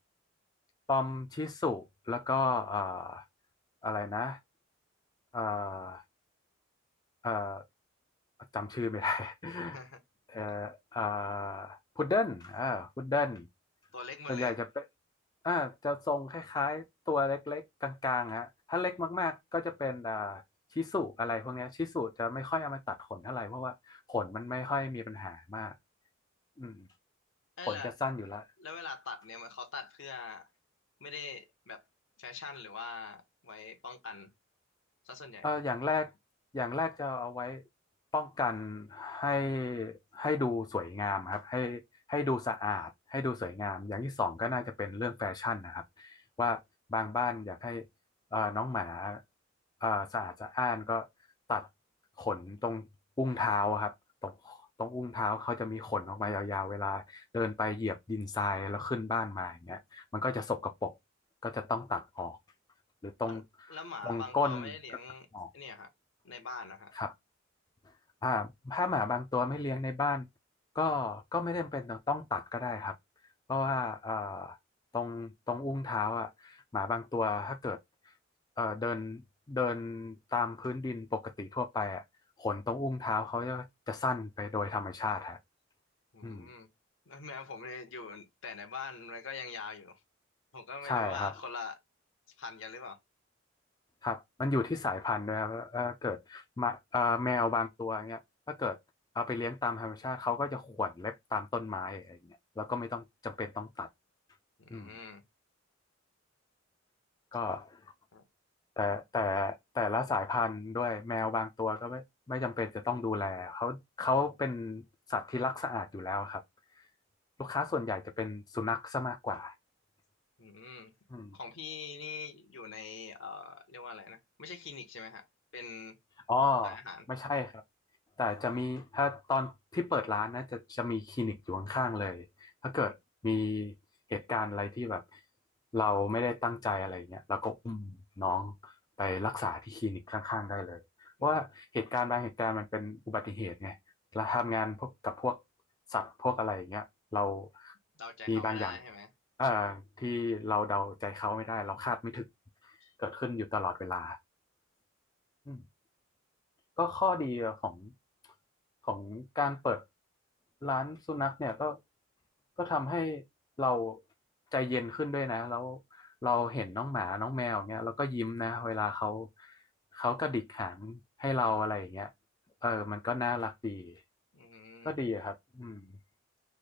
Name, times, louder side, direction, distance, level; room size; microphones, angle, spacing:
voice 1, 0.9-3.2 3.8-4.4 5.3-6.0 7.2-7.6 8.5-9.8 10.3-13.5 14.3-14.8 15.4-20.4 20.8-25.7 26.6-26.9 27.7-28.4 35.4-36.1 36.5-37.6 38.1-41.8 42.1-46.6 46.9-47.8 48.3-49.2 49.8-51.1 51.5-51.7 52.2-52.9 53.2-53.9 54.2-61.0 61.4-62.4 63.0-63.4 64.0-64.7 65.3-65.5 67.0-67.1 68.2-70.3 70.8-73.0 73.5-74.6 74.9-77.8 78.6-79.2 79.5-82.0 82.4-85.4 86.2-86.5 90.8-91.3 94.0-98.2 98.5-98.8 99.2-102.2 102.6-103.9 104.7-104.9 107.3-107.8 108.8-114.8 115.1-116.4 117.4-119.5 121.1-121.4 126.3-126.8 127.1-127.6 128.2-133.0 133.2-133.7 134.1-135.2 135.7-138.7 139.0-143.8 144.1-145.4 145.9-146.9 147.1-147.7 148.3-148.8 149.4-152.3 153.0-154.2 155.5-155.6 156.8-157.9 158.8-159.8 160.6-161.8 162.6-163.2 163.6-164.0 164.5-169.5 169.9-172.1 172.6-174.0 174.8-175.9, left 4 dB, 20° left, 0.4 m, -33 dB
voice 2, 13.9-14.6 27.6-27.9 28.6-30.5 31.0-31.8 32.2-34.3 35.1-35.4 63.3-63.4 63.7-65.3 65.5-65.9 66.2-66.9 86.1-86.7 87.1-89.9 90.5-91.8 92.4-93.0 104.7-105.2 108.1-108.2 120.4-120.9 121.3-125.3 125.5-126.0 126.6-127.0 147.9-149.1 152.8-152.9 174.3-174.9, left 5 dB, 70° left, 0.9 m, -43 dB
3.2 x 2.1 x 3.8 m
head